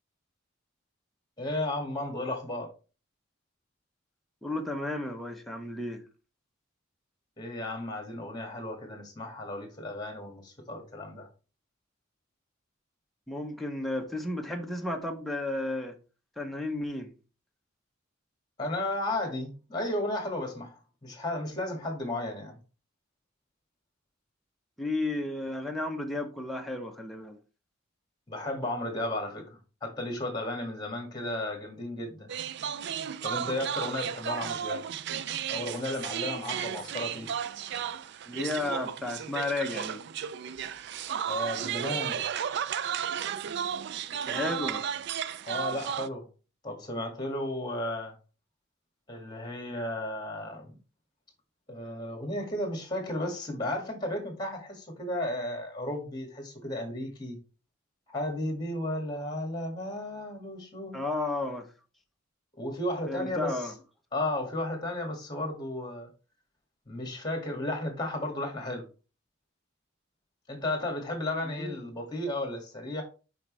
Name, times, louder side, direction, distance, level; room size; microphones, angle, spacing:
voice 1, 1.4-2.7 7.4-11.3 18.6-22.6 28.3-32.3 33.2-34.8 35.5-37.3 41.3-42.5 45.4-46.3 46.6-48.1 49.1-50.8 51.7-57.4 58.1-61.0 62.5-63.7 64.1-66.1 66.9-68.8 70.5-73.0, left 1 dB, 20° left, 2.0 m, -34 dB
voice 2, 4.4-6.0 13.3-16.0 16.4-17.1 24.8-27.4 38.3-40.0 44.3-44.8 60.9-61.7 63.1-63.7 71.4-71.8, left 2 dB, ahead, 0.8 m, -33 dB
sound 1, 32.3-46.1, right 8 dB, 60° right, 0.4 m, -34 dB
6.5 x 5.2 x 3.2 m
head